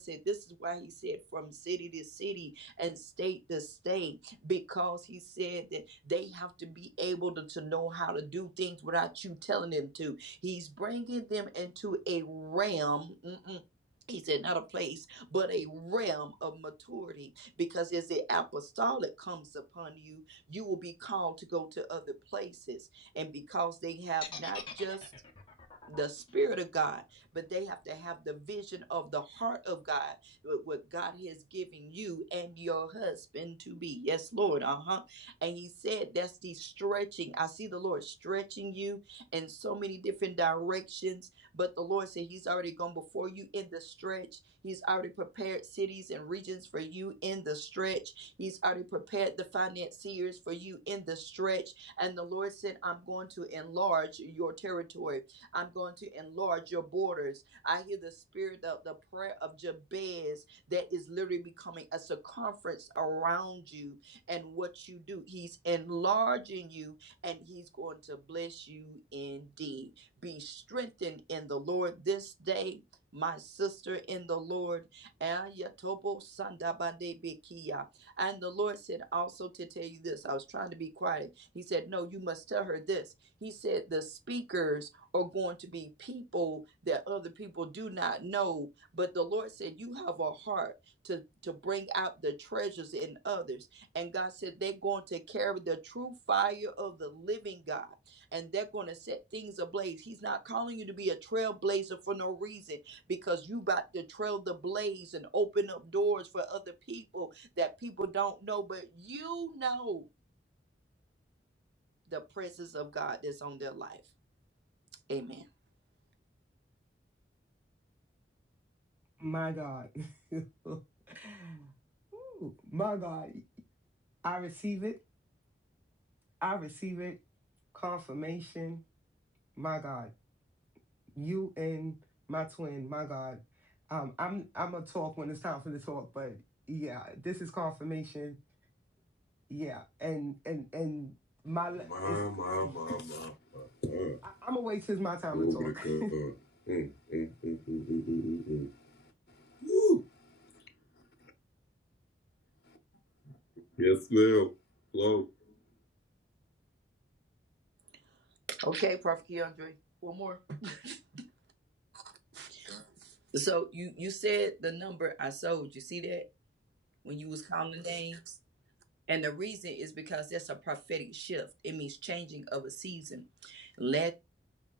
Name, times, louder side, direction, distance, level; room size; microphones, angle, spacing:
voice 1, 0.0-13.6 14.1-25.1 25.9-41.3 41.5-44.3 44.6-72.8 73.1-83.1 83.4-88.7 88.9-90.7 91.0-106.6 106.9-110.1 112.1-114.0 115.1-115.4 158.5-159.7 160.0-161.2 162.3-166.2 167.0-168.3 169.1-174.1, right 3 dB, 75° right, 0.9 m, -36 dB
sound 1, 24.2-28.3, left 5 dB, 30° left, 0.8 m, -46 dB
voice 2, 119.2-120.8 121.1-121.7 122.1-123.4 124.2-125.0 126.4-127.1 127.7-128.8 129.6-130.1 131.2-132.0 132.3-133.4 133.9-136.4 136.7-138.4 139.5-141.1 141.4-142.2 142.6-142.7 144.2-146.1, equal, 10° right, 0.6 m, -38 dB
voice 3, 141.9-144.2 145.3-146.3 146.7-148.7 149.6-150.0 153.8-154.5 154.9-155.3, equal, 60° left, 0.9 m, -30 dB
5.2 x 3.6 x 2.5 m
head